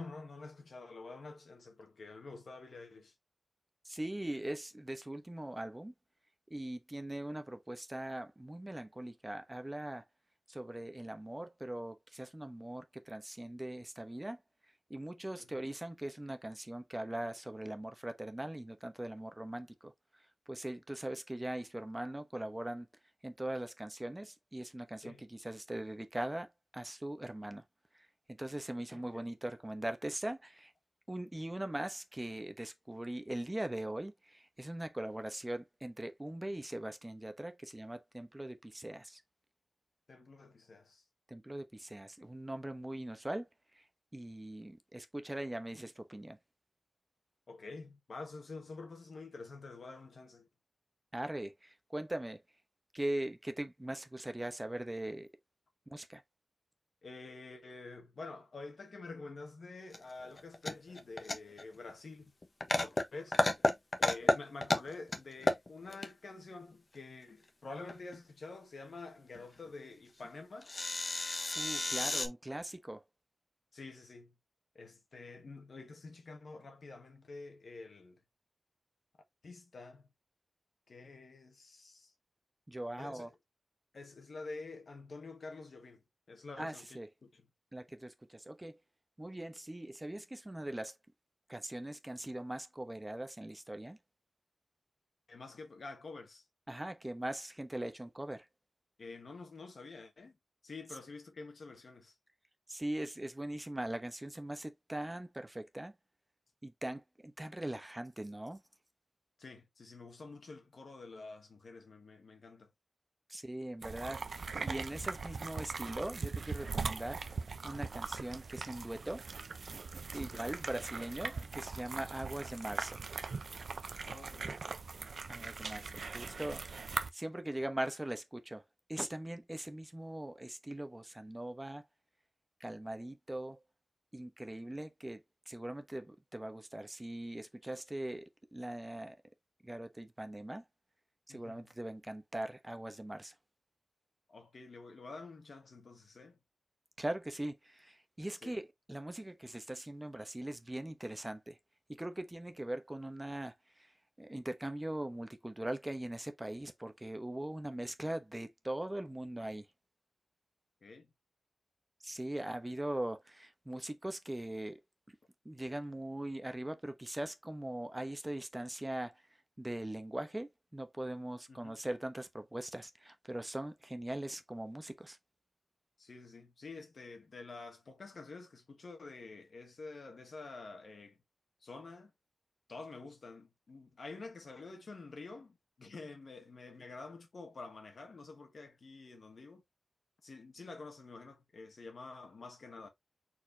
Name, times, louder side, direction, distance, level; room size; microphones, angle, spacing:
voice 1, 0.0-3.1 15.3-15.6 25.0-25.2 29.1-29.3 40.1-41.0 47.5-50.5 57.0-62.3 62.7-63.4 64.0-70.7 73.7-74.3 74.7-78.2 79.4-80.1 80.9-82.1 83.0-83.3 83.9-86.0 86.3-87.4 95.3-96.4 99.0-100.3 100.6-102.1 109.4-112.7 120.2-120.5 124.0-124.8 141.3-141.6 144.3-146.4 148.4-148.6 160.8-161.1 171.5-171.7 176.0-181.2 181.6-182.1 182.7-189.6 190.2-192.9, left 3 dB, 80° left, 1.5 m, -48 dB
voice 2, 3.8-5.9 6.5-10.0 10.5-14.4 14.9-19.9 20.5-22.9 23.2-27.6 27.9-30.7 31.1-39.2 41.3-43.5 43.7-43.8 44.1-46.4 51.1-52.4 52.9-55.3 55.9-56.2 71.5-73.0 82.7-83.3 86.6-87.1 87.7-88.8 89.2-90.9 91.5-94.0 96.7-98.5 102.7-105.9 106.6-108.6 113.3-117.2 117.6-119.2 120.1-123.0 125.3-128.6 128.9-131.8 132.6-133.6 134.1-139.2 139.6-140.6 141.3-143.3 147.0-151.6 151.9-153.9 154.2-159.7 162.0-164.8 165.4-169.2 169.6-175.2, right 1 dB, 20° right, 0.9 m, -41 dB
sound 1, 59.9-60.0 60.2-61.6 61.9-62.0 62.4-63.0 63.3-64.4 64.6-65.2 65.4-66.1 67.9-68.2 69.3-69.4 69.7-69.8 70.2-70.3 70.6-72.3, left 2 dB, 50° left, 1.1 m, -31 dB
sound 2, 113.8-127.1, right 4 dB, 85° right, 0.6 m, -41 dB
4.4 x 4.4 x 2.7 m
wide cardioid pair, 70°, 0 cm